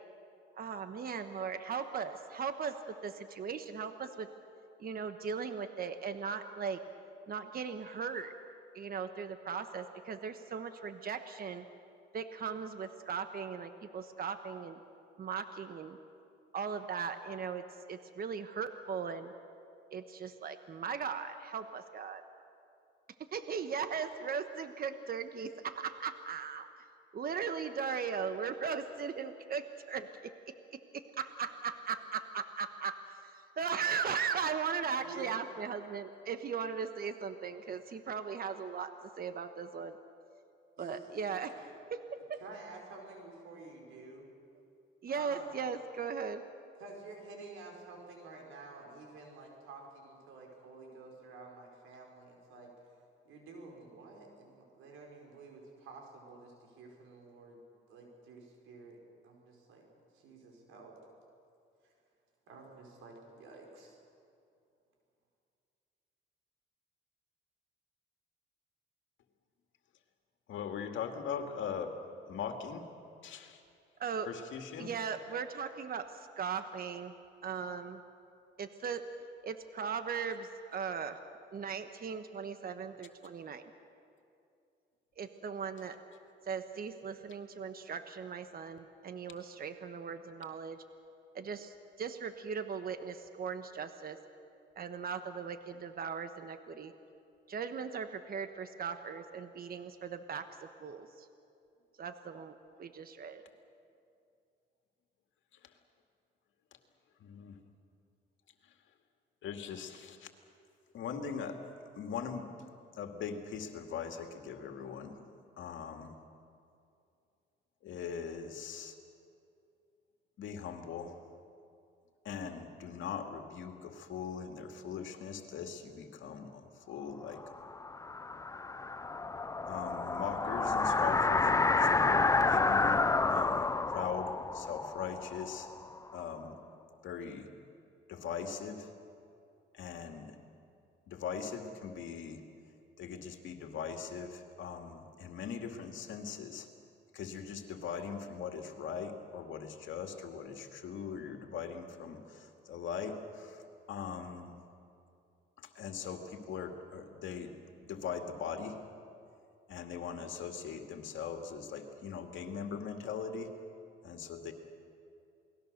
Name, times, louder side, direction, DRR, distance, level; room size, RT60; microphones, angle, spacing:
voice 1, 0.6-2.8 3.0-4.3 4.8-6.8 7.3-8.3 8.7-11.7 12.1-14.8 15.2-16.0 16.5-17.6 17.9-19.3 19.9-22.2 23.3-26.9 27.1-30.3 30.7-38.9 39.2-40.0 40.8-41.5 42.3-42.4 45.0-46.4 74.0-74.3 74.8-77.1 77.4-78.0 78.6-79.1 79.4-81.2 81.5-83.7 85.2-86.0 86.5-90.8 91.3-94.2 94.8-96.9 97.5-101.3 102.0-103.4, right 6 dB, 50° right, 9 dB, 1.2 m, -38 dB
voice 2, 35.0-35.3 40.8-41.3 41.6-41.7 42.4-44.3 45.1-45.6 46.8-52.7 53.3-57.6 57.9-59.0 59.2-59.8 60.1-60.9 61.8-61.9 62.5-64.0, right 3 dB, 90° right, 1 dB, 5.2 m, -51 dB
voice 3, 70.5-72.0 72.3-72.9 73.2-73.6 74.3-74.9 107.2-107.6 109.4-110.3 110.9-111.6 112.0-112.5 112.9-115.1 115.6-116.1 117.8-118.9 120.4-121.2 122.2-127.6 129.7-133.0 133.3-135.7 136.1-136.6 137.0-137.5 138.1-138.9 139.7-140.4 141.1-142.4 143.0-146.7 147.1-153.6 153.9-154.6 155.6-157.5 157.8-158.8 159.7-163.5 164.0-164.5, left 7 dB, 75° left, 5 dB, 2.2 m, -40 dB
sound 1, 127.4-136.2, left 3 dB, 15° left, 0.5 m, -30 dB
28.5 x 20.0 x 6.7 m, 2.5 s
cardioid pair, 90°, 20 cm